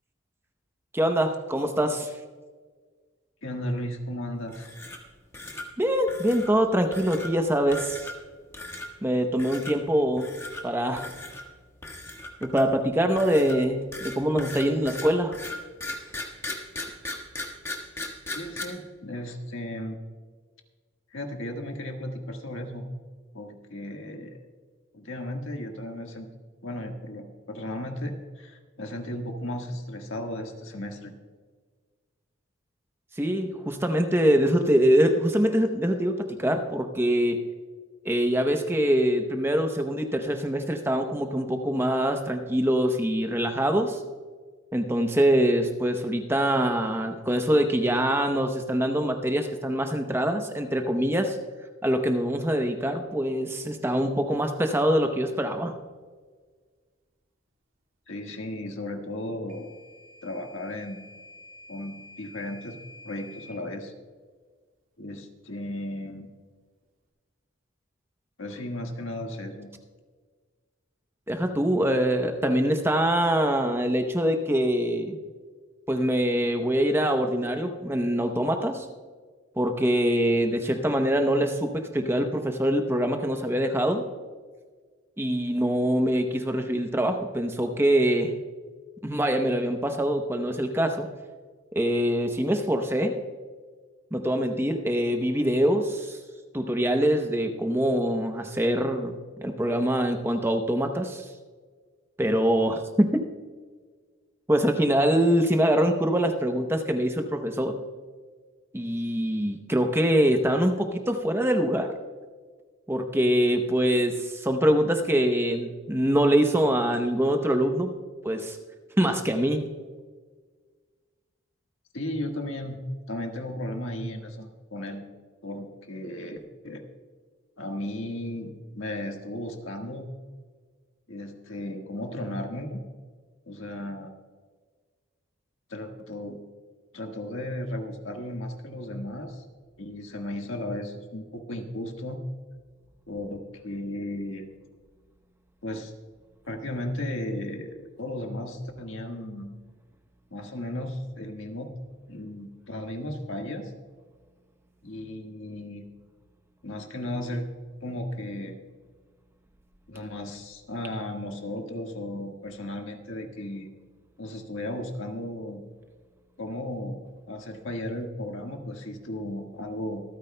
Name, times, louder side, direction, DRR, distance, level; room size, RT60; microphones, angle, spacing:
voice 1, 0.9-2.2 5.8-8.1 9.0-10.3 10.6-11.1 12.4-15.3 33.1-37.4 38.0-44.0 44.7-51.4 51.8-55.8 71.3-75.2 75.9-78.9 79.5-84.0 85.2-88.4 89.0-91.1 91.7-93.1 94.1-96.2 96.5-101.3 102.2-103.2 104.5-107.8 108.7-111.9 112.9-117.9 118.2-118.6 119.0-119.7, equal, 10° right, 5 dB, 0.7 m, -24 dB
voice 2, 3.4-4.7 18.3-20.0 21.1-22.9 23.3-24.4 24.9-26.3 26.6-31.1 58.1-59.8 60.2-61.0 61.7-62.8 63.0-63.9 65.0-66.3 68.4-69.7 121.9-122.8 123.1-125.0 125.4-126.4 126.6-126.8 127.6-130.1 131.1-132.8 133.5-134.1 135.7-136.4 136.9-139.4 139.8-142.2 143.1-144.5 145.6-145.9 146.5-149.5 150.3-151.7 152.1-153.7 154.8-155.9 156.6-157.5 157.8-158.6 159.9-163.7 164.2-165.6 166.4-167.0 167.3-170.0, left 1 dB, 70° left, 3 dB, 1.5 m, -35 dB
sound 1, 4.5-5.1 5.3-5.7 6.1-6.5 6.9-7.3 7.7-8.3 8.5-8.9 9.4-9.7 10.2-10.6 11.0-11.4 11.8-12.8 13.2-18.6, left 2 dB, 15° left, 1.3 m, -37 dB
Microwave oven / Alarm, 59.5-63.6, left 2 dB, 75° right, 2.2 m, -49 dB
25.0 x 9.6 x 2.2 m, 1.5 s
head